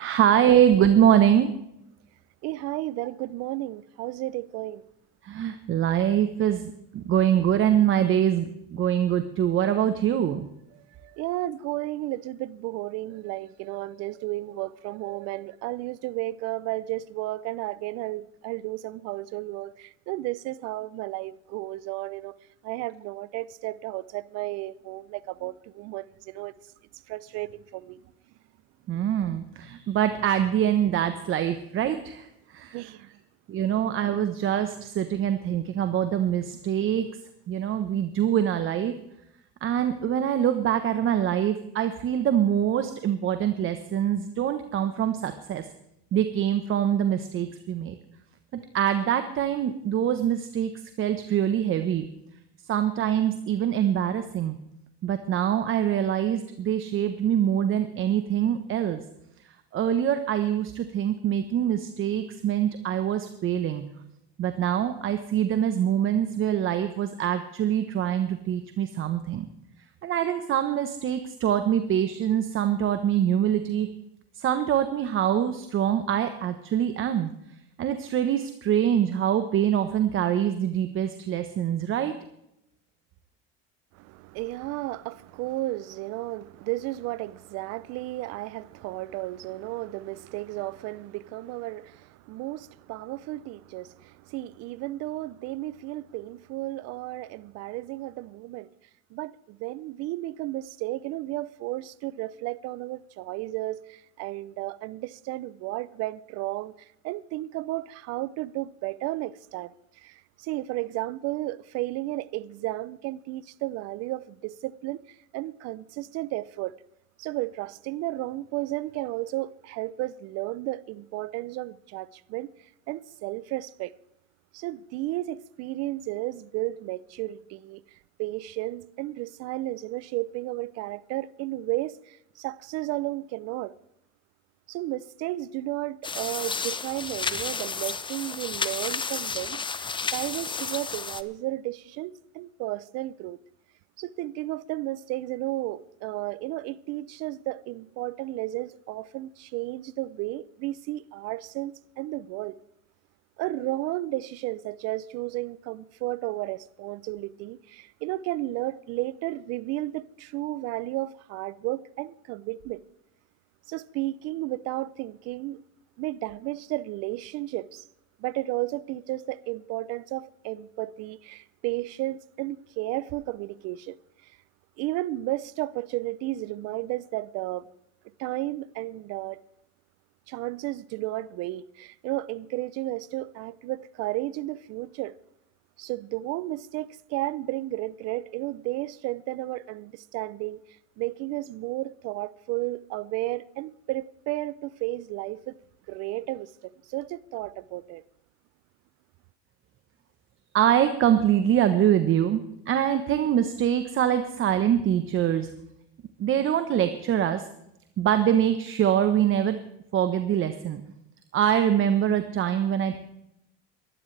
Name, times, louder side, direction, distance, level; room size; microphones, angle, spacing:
voice 1, 0.0-1.5 5.2-10.5 28.9-32.8 33.5-37.1 37.5-38.9 39.6-45.7 46.1-48.0 48.5-50.7 51.0-52.0 52.7-54.6 55.0-59.0 59.7-63.8 64.4-69.5 70.0-73.9 74.3-77.3 77.8-82.1 200.5-205.5 206.2-207.4 208.0-209.6 209.9-210.8 211.3-213.0, right 10 dB, 45° right, 1.1 m, -24 dB
voice 2, 2.4-4.9 11.0-22.4 22.6-26.5 27.1-28.0 32.7-33.1 83.9-98.7 99.1-116.8 117.2-122.5 122.9-123.9 124.5-127.8 128.2-133.7 134.7-143.4 144.0-152.6 153.4-162.8 163.7-165.6 166.0-167.8 168.2-174.0 174.2-174.3 174.8-177.7 178.2-179.4 180.3-185.2 185.8-190.6 191.0-195.6 195.9-196.5 196.9-198.0, right 17 dB, 60° right, 0.6 m, -33 dB
sound 1, 136.0-141.2, left 5 dB, 15° left, 0.7 m, -32 dB
22.5 x 11.5 x 3.4 m
supercardioid pair, 100°, 30 cm